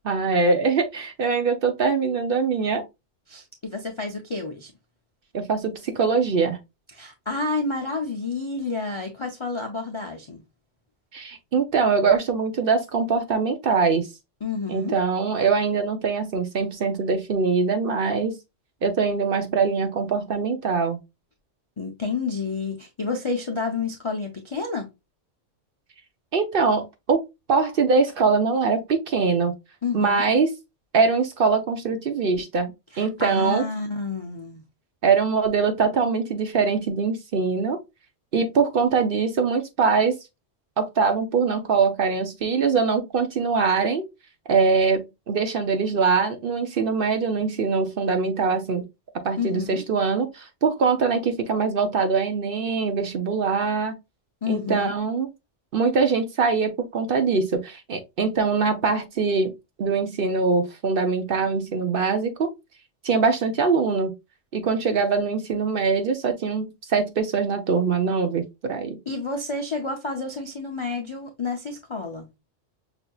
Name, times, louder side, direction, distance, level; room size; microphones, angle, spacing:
voice 1, 0.0-2.8 5.3-6.6 11.1-14.1 14.7-18.4 18.8-21.0 26.3-27.2 27.5-29.5 29.9-30.5 30.9-32.7 33.0-33.6 35.0-37.8 38.3-40.2 40.8-44.0 44.5-48.8 49.1-54.0 54.5-55.3 55.7-59.5 59.8-62.5 63.0-64.1 64.5-69.0, right 5 dB, 55° right, 0.7 m, -23 dB
voice 2, 3.3-4.7 6.9-10.4 14.4-14.9 21.8-24.9 29.8-30.2 32.9-34.6 49.4-49.8 54.4-54.9 69.1-72.3, left 4 dB, 40° left, 0.4 m, -30 dB
5.8 x 2.7 x 2.2 m
omnidirectional pair, 1.3 m